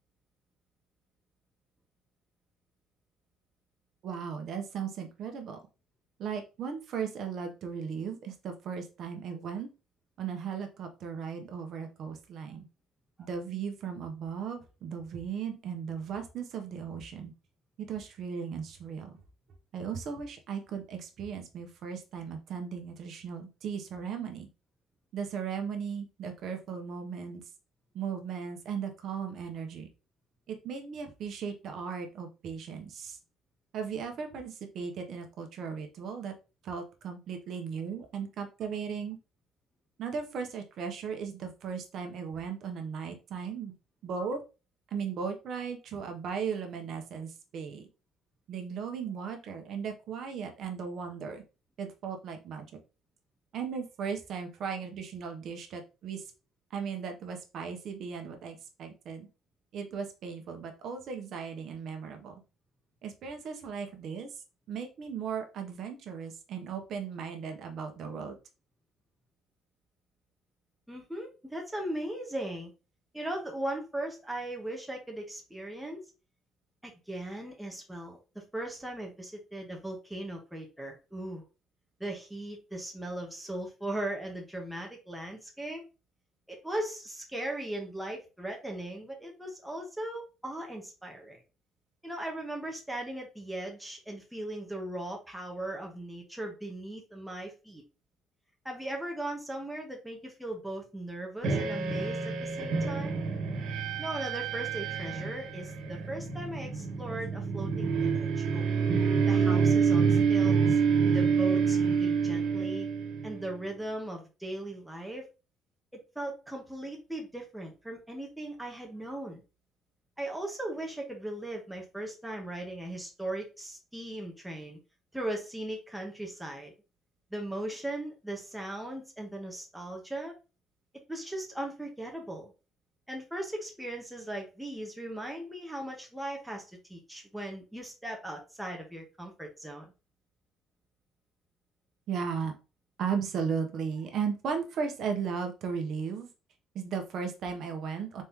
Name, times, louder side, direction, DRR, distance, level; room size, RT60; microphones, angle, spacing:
voice 1, 4.0-5.6 6.2-9.7 10.2-12.7 13.2-17.3 17.8-19.2 19.7-24.5 25.1-27.4 27.9-29.9 30.5-33.2 33.7-36.3 36.6-39.2 40.0-43.7 44.0-44.4 44.9-47.9 48.5-51.4 51.8-52.6 53.5-56.2 56.7-59.3 59.7-62.4 63.0-64.3 64.7-68.3 142.1-142.6 143.0-146.3 146.7-148.2, right 6 dB, 50° right, 5 dB, 1.0 m, -36 dB
voice 2, 70.9-72.7 73.1-76.0 76.8-81.4 82.0-85.8 86.5-91.4 92.0-97.8 98.6-103.2 104.0-108.7 109.3-110.8 111.1-112.9 113.2-115.3 115.9-119.4 120.2-124.8 125.1-126.7 127.3-130.3 131.1-132.5 133.1-136.6 136.9-139.9, right 1 dB, 5° right, 0 dB, 1.1 m, -38 dB
sound 1, 101.4-113.5, right 6 dB, 75° right, 1.4 m, -27 dB
4.2 x 3.2 x 3.6 m, 0.30 s
cardioid pair, 155°, 0 cm